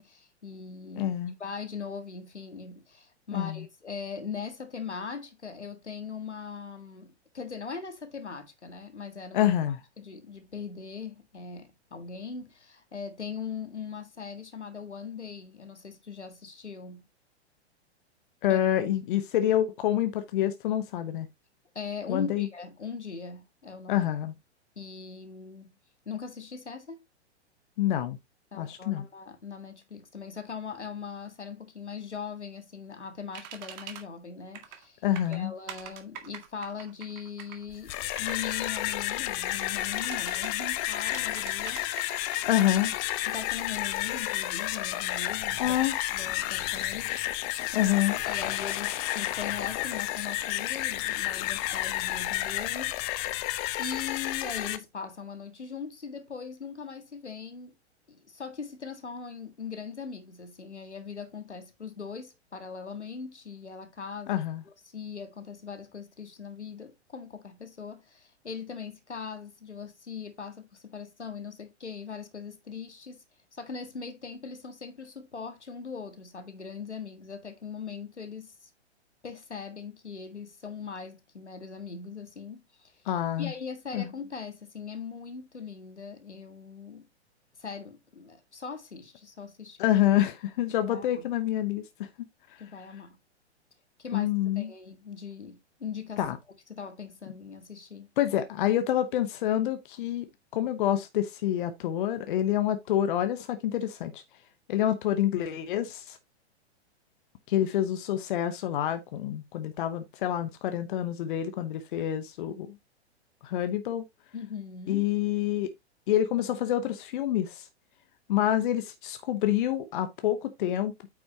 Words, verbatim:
e É. vai de novo, enfim. É. Mas, eh, nessa temática eu tenho uma quer dizer, não é nessa temática, né, mas é numa Aham. temática de de perder, eh, alguém, eh, tem um uma série chamada One Day, eu não sei se tu já assistiu. Que é Hã, e e seria o como em português tu não sabe, né? É, One Um Day? Dia, Um Dia é o nome. Aham. E nunca assistisse essa? Não, Ela acho que tá não. na na Netflix também, só que é uma é uma série um pouquinho mais jovem, assim, a temática dela é mais jovem, né. E Aham. ela e fala de menino Aham. Ah. Aham. E aí eles se conhecem na formatura na universidade e aí eles passam uma noite juntos e depois nunca mais se veem, e só que se transformam em em grandes amigos, assim, e aí a vida acontece para os dois paralelamente, e ela casa, se Aham. divorcia, acontece várias coisas tristes na vida, como qualquer pessoa. Ele também se casa, se divorcia, passa por separação e não sei o quê, e várias coisas tristes, só que nesse meio tempo eles são sempre o suporte um do outro, sabe, grandes amigos, até que um momento eles percebem que eles são mais do que meros amigos, assim. E Ah, aí a série hã. acontece, assim, é muito linda, eu sério, só assiste, só assiste que Aham, já vai botei aqui amar. na minha lista. Que vai amar. Que mais que você tem Hum. aí de indicação, Tá. o que você estava pensando em assistir? Pois é, aí eu estava pensando que, como eu gosto desse ator, ele é um ator olha só que interessante, ele é um ator inglês que ele fez o sucesso lá com quando ele estava, sei lá, nos quarenta anos dele, quando ele fez o Hannibal, Uhum. e e ele começou a fazer outros filmes, mas ele se descobriu há pouco tempo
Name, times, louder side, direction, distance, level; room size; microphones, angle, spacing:
voice 1, 0.0-1.1 1.4-17.0 18.5-18.6 21.8-24.1 24.8-25.7 26.1-27.0 28.5-35.0 35.3-42.6 43.2-47.2 48.3-52.9 53.8-57.7 58.1-73.2 73.5-78.7 79.2-83.0 83.4-87.0 87.6-89.8 90.8-91.3 92.6-93.2 94.0-96.2 96.7-98.1 114.3-115.1, left 6 dB, 80° left, 1.8 m, -40 dB
voice 2, 1.0-1.3 3.3-3.7 9.3-9.8 18.4-21.3 22.1-22.5 23.9-24.3 27.8-28.2 28.5-29.0 35.0-35.5 42.5-42.9 45.6-45.9 47.7-48.2 64.3-64.6 83.1-83.5 83.9-84.1 89.8-92.1 94.1-94.7 96.2-96.4 98.2-104.2 104.7-106.2 107.5-112.7 113.4-114.0 114.9-115.7 116.1-117.7 118.3-121.1, left 12 dB, 45° left, 1.0 m, -27 dB
sound 1, 33.3-34.0 34.5-34.8 35.2-38.4 39.5-40.5 41.1-43.0, right 9 dB, 40° right, 1.8 m, -44 dB
sound 2, 37.7-54.8, left 15 dB, 25° left, 0.6 m, -31 dB
8.8 x 6.0 x 2.8 m
figure-of-eight pair, 110°, 34 cm